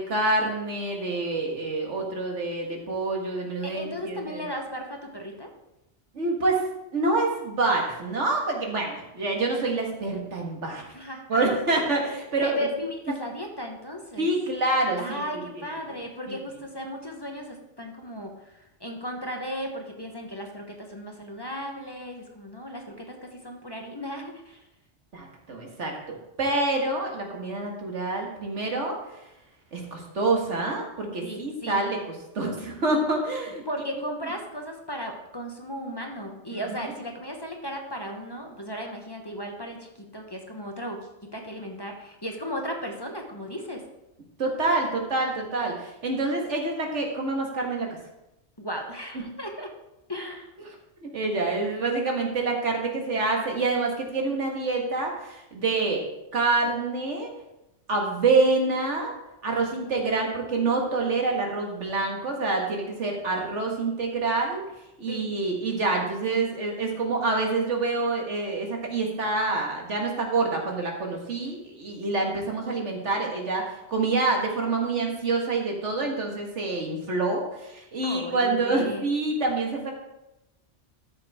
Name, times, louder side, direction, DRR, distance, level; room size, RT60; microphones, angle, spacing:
voice 1, 0.0-4.5 6.1-6.6 6.9-10.9 11.3-12.7 13.1-13.2 14.2-15.4 16.3-16.4 25.1-29.2 29.7-33.6 36.5-36.6 44.4-47.9 49.1-49.2 50.6-50.8 51.0-56.0 56.3-57.3 57.9-59.2 59.4-64.7 65.0-79.9, right 3 dB, 90° right, 0 dB, 2.0 m, -27 dB
voice 2, 3.6-5.5 10.9-11.6 12.4-14.3 15.0-24.7 31.2-31.8 33.7-43.8 48.6-49.7 50.1-50.5 65.1-65.2 78.0-79.0, equal, 20° left, 2 dB, 1.1 m, -36 dB
13.5 x 6.7 x 3.6 m, 0.92 s
omnidirectional pair, 1.2 m